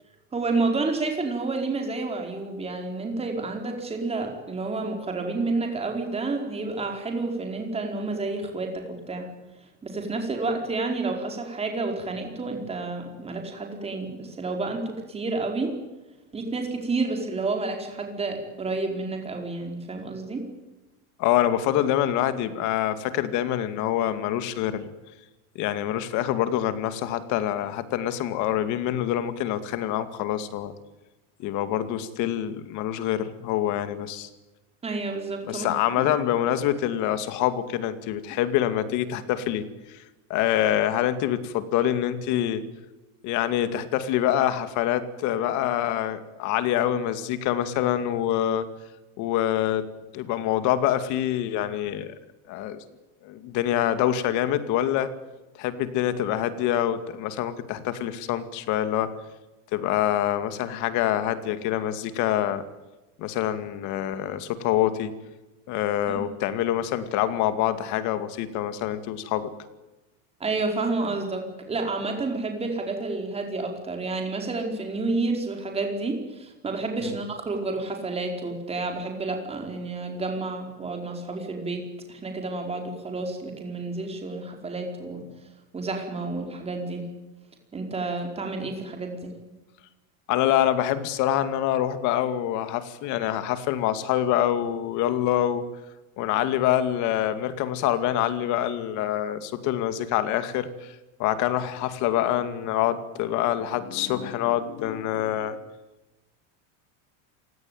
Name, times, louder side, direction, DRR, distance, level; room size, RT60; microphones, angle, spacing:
voice 1, 0.3-9.3 9.8-15.7 16.3-20.4 34.8-35.7 35.9-36.1 66.1-66.2 70.4-85.2 85.7-87.0 87.7-89.3, right 3 dB, 15° right, 3 dB, 4.8 m, -30 dB
voice 2, 21.2-24.9 25.6-30.7 31.4-34.3 35.5-40.0 40.3-42.6 43.2-48.7 49.2-49.9 50.1-52.1 52.5-52.8 53.2-55.1 55.5-59.1 59.7-62.6 63.2-65.1 65.7-69.5 77.0-77.1 90.3-95.6 96.2-105.6, left 11 dB, 50° left, 11 dB, 2.4 m, -26 dB
28.0 x 17.5 x 9.2 m, 1.1 s
supercardioid pair, 155°, 38 cm